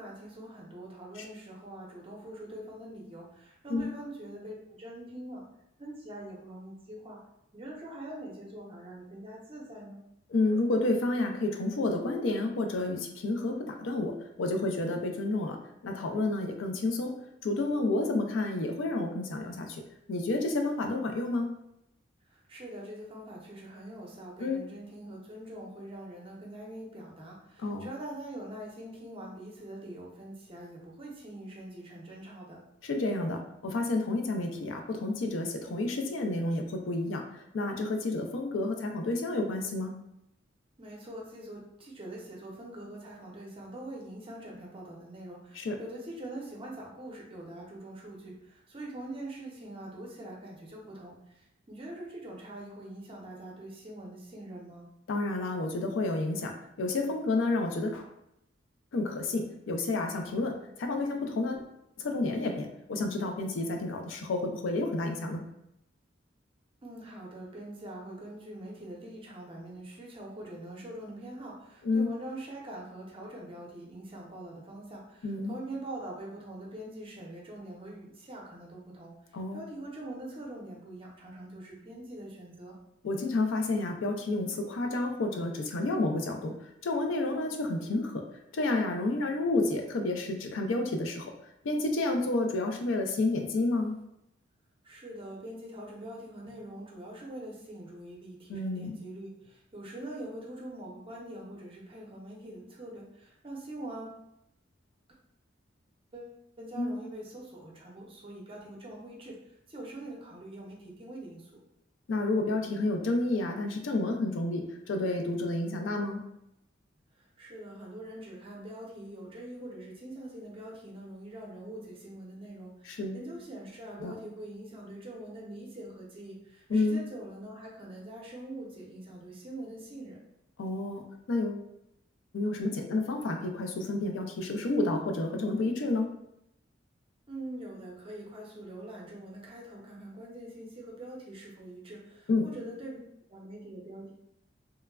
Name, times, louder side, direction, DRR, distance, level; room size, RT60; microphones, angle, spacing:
voice 1, 0.0-5.5 5.8-7.2 7.5-10.0 22.3-32.6 40.8-54.9 66.8-82.8 94.8-104.1 106.1-111.6 117.2-130.2 137.3-143.0 143.3-144.1, right 1 dB, 30° right, -2 dB, 0.6 m, -44 dB
voice 2, 10.3-15.6 15.8-17.1 17.4-19.8 20.1-21.5 24.4-24.6 27.6-27.9 32.8-39.9 45.5-45.8 55.1-58.1 58.9-61.7 62.0-65.4 71.8-72.1 75.2-75.5 79.3-79.6 83.0-88.2 88.5-91.3 91.6-94.0 98.5-99.0 106.8-106.9 112.1-116.2 122.8-123.2 124.0-124.1 126.7-127.0 130.6-131.7 132.3-136.1 142.3-142.5, left 2 dB, 75° left, 4 dB, 0.4 m, -30 dB
3.1 x 2.2 x 2.2 m, 0.80 s
head